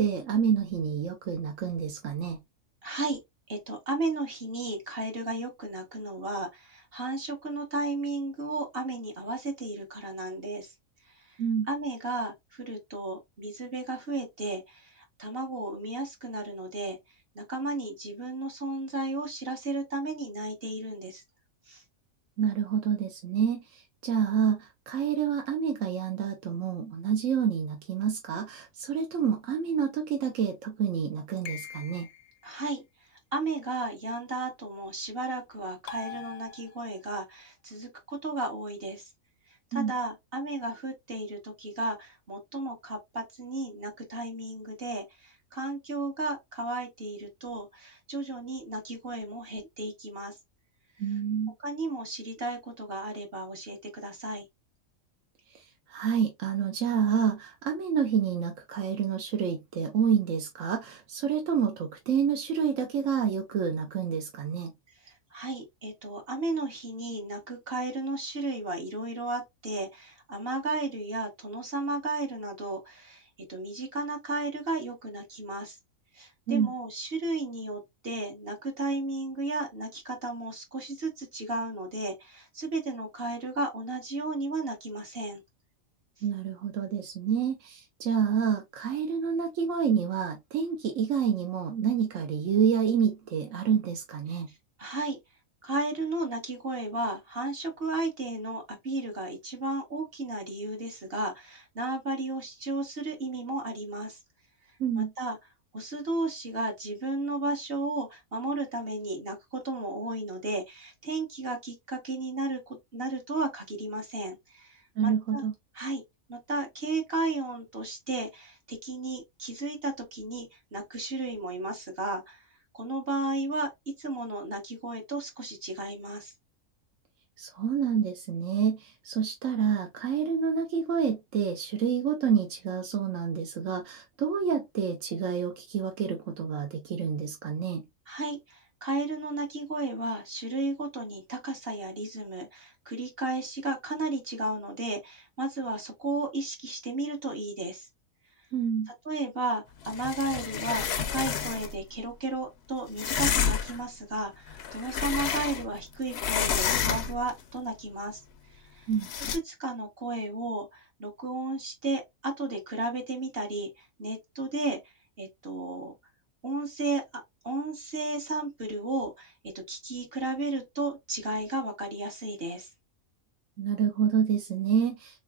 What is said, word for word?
で、雨の日によく鳴くんですかね。はい。えっと、雨の日にカエルがよく鳴くのは、繁殖のタイミングを雨に合わせているからなんです。うん、雨が降ると水辺が増えて卵を産みやすくなるので、仲間に自分の存在を知らせるために鳴いているんです。なるほどですね。じゃあ、カエルは雨が止んだ後も同じように鳴きますか？それとも雨の時だけ特に鳴くんですかね？はい。雨が止んだ後もしばらくはカエルの鳴き声が続くことが多いです。うん、ただ、雨が降っている時が最も活発に鳴くタイミングで、環境が乾いていると徐々に鳴き声も減っていきます。うーん他にも知りたいことがあれば教えてください。はい、あの、じゃあ、雨の日に鳴くカエルの種類って多いんですか？それとも特定の種類だけがよく鳴くんですかね？はい。えっと、雨の日に鳴くカエルの種類はいろいろあって、アマガエルやトノサマガエルなど、えっと、身近なカエルがよく鳴きます。うん、でも、種類によって鳴くタイミングや鳴き方も少しずつ違うので、すべてのカエルが同じようには鳴きません。なるほどですね。じゃあ、カエルの鳴き声には天気以外にも何か理由や意味ってあるんですかね？はい。カエルの鳴き声は繁殖相手へのアピールが一番大きな理由ですが、縄張りを主張する意味もあります。うん、また、オス同士が自分の場所を守るために鳴くことも多いので、天気がきっかけになるこ、なるとは限りません。また、なるほど。はい。また、警戒音として敵に気づいたときに鳴く種類もいますが、この場合はいつもの鳴き声と少し違います。そうなんですね。そしたら、カエルの鳴き声って種類ごとに違うそうなんですが、どうやって違いを聞き分けることができるんですかね？はい。カエルの鳴き声は種類ごとに高さやリズム、繰り返しがかなり違うので、まずはそこを意識してみるといいです。うん、例えば、アマガエルは高い声でケロケロと短く鳴きますが、トノサマガエルは低い声でふわふわと鳴きます。うん、いくつかの声を録音して後で比べてみたり、ネットで、えっと、音声、あ音声サンプルを、えっと、聞き比べると違いがわかりやすいです。なるほどですね。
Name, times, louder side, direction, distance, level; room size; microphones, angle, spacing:
voice 1, 0.0-2.4 11.4-11.7 22.4-32.1 39.7-39.9 51.0-51.5 55.9-64.7 76.5-76.7 86.2-94.5 104.8-105.1 115.0-115.5 127.4-137.8 148.5-148.9 158.9-159.1 173.6-175.2, right 7 dB, 70° right, 1.1 m, -28 dB
voice 2, 2.8-3.2 3.5-10.7 11.3-11.4 11.7-17.0 17.3-21.2 21.7-21.8 32.4-32.8 33.3-39.1 39.7-50.4 51.6-54.5 65.0-75.8 76.1-85.4 94.3-94.4 94.8-95.2 95.6-104.2 104.9-105.4 105.7-115.4 115.7-116.0 116.3-122.4 122.7-123.7 124.0-126.3 138.1-147.9 149.0-158.2 158.5-158.9 159.5-164.8 165.2-165.9 166.4-169.3 169.7-172.7, right 2 dB, 45° right, 1.2 m, -34 dB
sound 1, 31.4-32.4 35.9-37.1, left 8 dB, 85° left, 1.1 m, -42 dB
sound 2, 149.8-151.8 153.0-153.8 154.5-155.8 156.1-157.3 159.0-159.4, left 8 dB, 60° left, 0.7 m, -29 dB
3.8 x 3.1 x 2.3 m
omnidirectional pair, 1.4 m